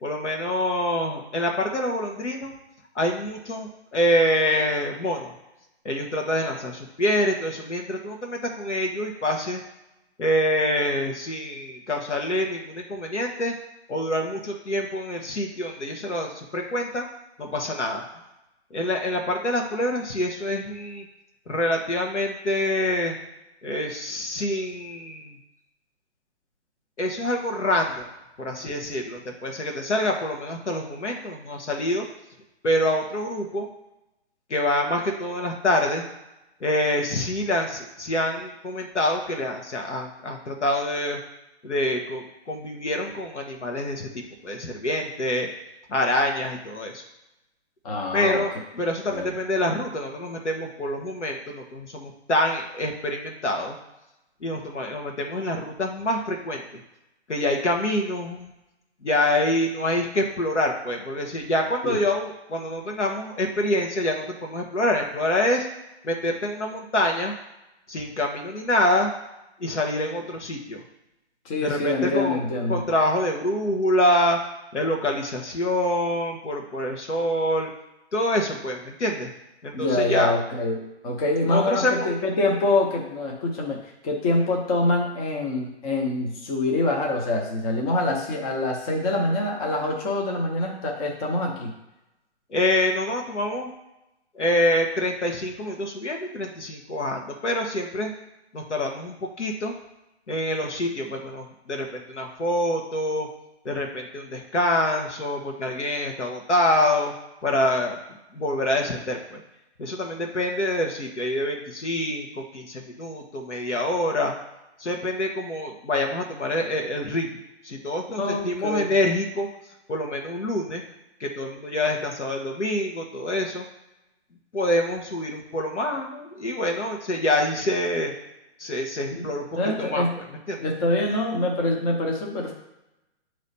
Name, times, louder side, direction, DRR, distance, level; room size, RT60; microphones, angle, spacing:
voice 1, 0.0-2.5 2.9-5.3 5.8-9.6 10.2-13.5 13.9-17.1 17.4-18.1 18.7-21.1 21.5-23.2 23.6-25.4 27.0-28.1 28.4-32.0 32.6-33.7 34.5-36.0 36.6-41.2 41.6-44.1 44.4-45.5 45.9-47.0 48.1-53.8 54.4-56.8 57.3-58.5 59.0-65.7 66.0-67.3 67.9-69.1 69.6-70.8 71.6-72.4 72.7-74.4 74.7-77.7 78.1-79.3 79.6-80.3 81.5-82.1 92.5-93.7 94.3-98.1 98.5-99.7 100.3-103.3 103.6-107.1 107.4-107.9 108.3-109.4 109.8-114.3 114.8-119.5 119.9-120.8 121.2-123.6 124.5-128.1 128.6-129.5 129.8-130.6, left 1 dB, 85° left, 2 dB, 1.4 m, -26 dB
voice 2, 47.8-48.4 49.1-49.3 61.8-62.0 71.4-72.9 79.7-91.7 118.2-118.9 129.2-129.3 129.6-130.1 130.6-132.5, left 2 dB, 30° left, 0 dB, 1.0 m, -25 dB
8.5 x 3.2 x 4.1 m, 0.93 s
hypercardioid pair, 145°, 34 cm